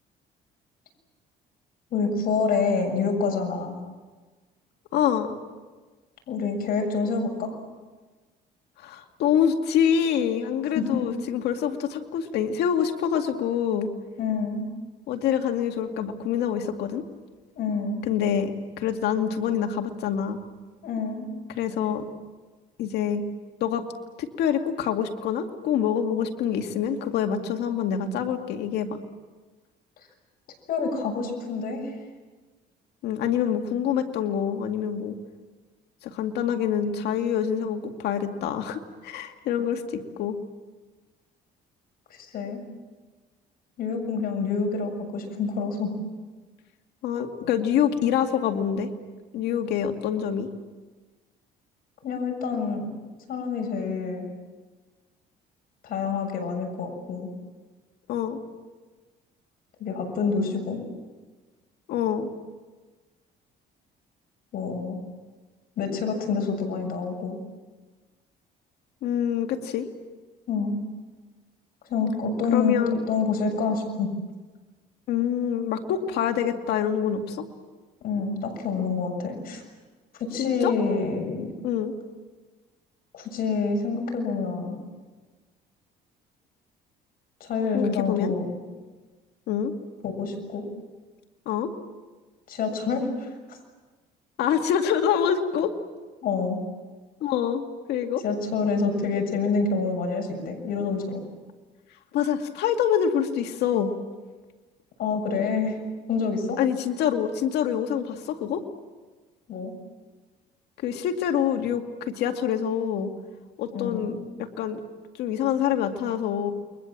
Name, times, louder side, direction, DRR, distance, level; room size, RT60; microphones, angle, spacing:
voice 1, 1.9-3.8 6.3-7.5 10.8-11.0 14.2-14.7 17.6-18.0 20.8-21.3 30.7-31.9 42.2-42.6 43.8-45.9 52.0-52.9 53.3-54.3 55.8-57.3 59.8-60.8 64.5-65.0 65.8-67.4 70.5-70.8 71.9-72.8 73.1-74.1 78.0-79.6 80.2-81.5 83.1-84.8 87.4-88.5 90.0-90.6 92.5-93.0 93.5-93.6 96.2-96.6 98.2-101.2 105.0-105.8 106.1-106.6 109.5-109.7 113.7-114.2, left 4 dB, 60° left, 3 dB, 7.1 m, -27 dB
voice 2, 4.9-5.4 8.8-13.9 15.1-17.0 18.0-20.4 21.6-22.1 22.8-23.2 23.6-23.8 24.2-29.0 33.0-35.2 36.0-40.4 47.0-48.9 49.3-50.5 58.1-58.4 61.9-62.3 69.0-69.9 72.5-73.0 75.1-77.4 80.4-80.7 81.6-81.9 87.7-88.3 89.5-89.7 91.5-91.7 94.4-95.7 97.2-98.2 102.1-103.9 106.6-108.6 110.8-113.1 113.6-114.8 115.2-116.5, left 8 dB, 80° left, 5 dB, 2.3 m, -26 dB
29.5 x 23.0 x 7.6 m, 1.3 s
cardioid pair, 110°, 17 cm